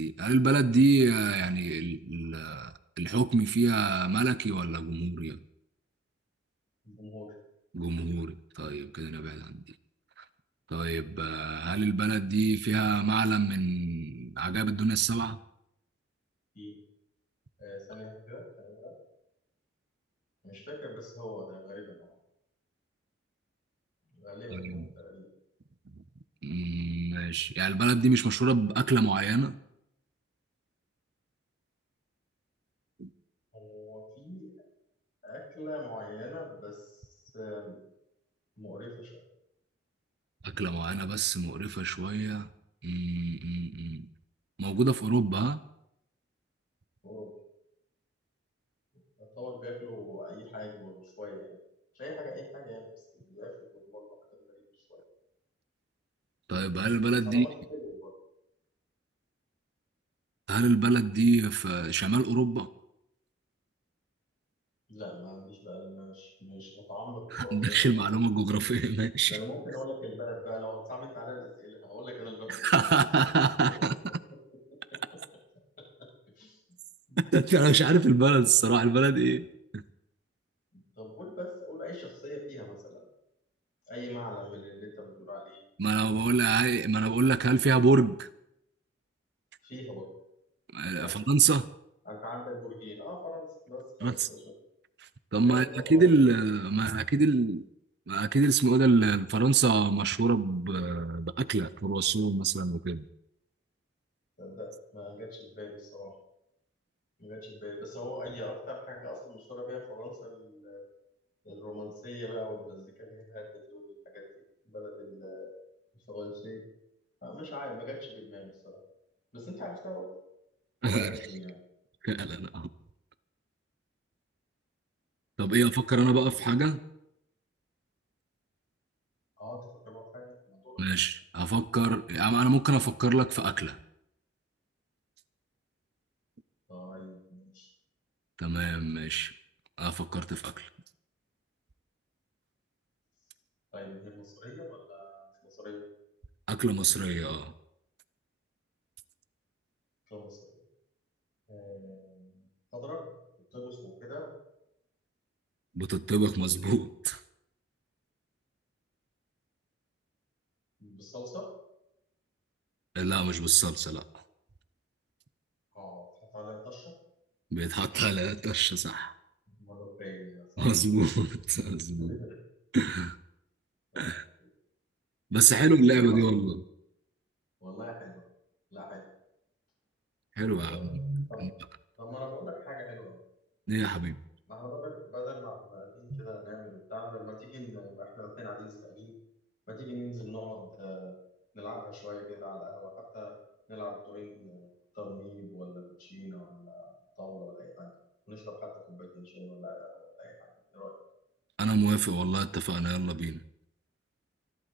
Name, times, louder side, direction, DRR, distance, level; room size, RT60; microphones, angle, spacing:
voice 1, 0.0-5.4 7.7-9.6 10.7-15.4 24.5-24.8 26.4-29.6 33.0-33.1 40.4-42.5 42.8-44.1 44.6-45.6 56.5-57.5 60.5-62.7 67.3-69.4 72.5-73.9 77.3-79.4 79.7-79.8 85.8-88.3 90.7-91.6 94.0-94.3 95.3-97.6 98.1-103.1 120.8-121.2 122.0-122.7 125.4-126.8 130.8-133.8 138.4-139.3 139.8-140.7 146.5-147.5 155.8-157.2 162.9-164.2 167.5-169.1 170.6-172.2 172.7-173.2 174.0-174.2 175.3-176.6 180.4-181.5 183.7-184.2 186.1-186.2 201.6-203.4, right 4 dB, 60° right, 15 dB, 0.6 m, -26 dB
voice 2, 6.8-7.3 16.5-16.8 17.6-18.9 20.4-22.2 24.1-25.3 33.5-34.5 35.2-37.8 38.6-39.2 47.0-47.3 49.2-51.6 51.9-54.0 54.3-55.0 57.1-58.1 64.9-68.1 69.3-72.9 75.8-76.1 76.4-76.6 77.1-77.2 80.7-83.1 83.9-85.6 89.6-90.1 91.0-91.2 92.0-94.5 95.4-96.3 104.4-106.1 107.2-110.9 111.4-114.2 114.6-115.5 116.1-116.7 117.2-118.8 119.3-120.1 120.9-121.6 125.5-125.6 125.9-126.4 129.4-130.8 136.7-137.7 143.7-145.8 150.1-150.4 151.5-153.2 153.5-154.3 160.8-161.5 165.7-166.1 166.3-166.9 169.5-170.7 172.0-172.4 173.9-174.1 174.4-174.5 175.5-176.5 177.6-178.3 178.7-179.1 180.6-180.9 181.3-181.5 182.0-183.2 184.5-189.2 189.7-191.2 191.5-193.4 193.7-194.7 194.9-197.9 198.3-201.0, left 1 dB, 50° left, -3 dB, 7.9 m, -43 dB
25.0 x 11.5 x 4.1 m, 0.80 s
head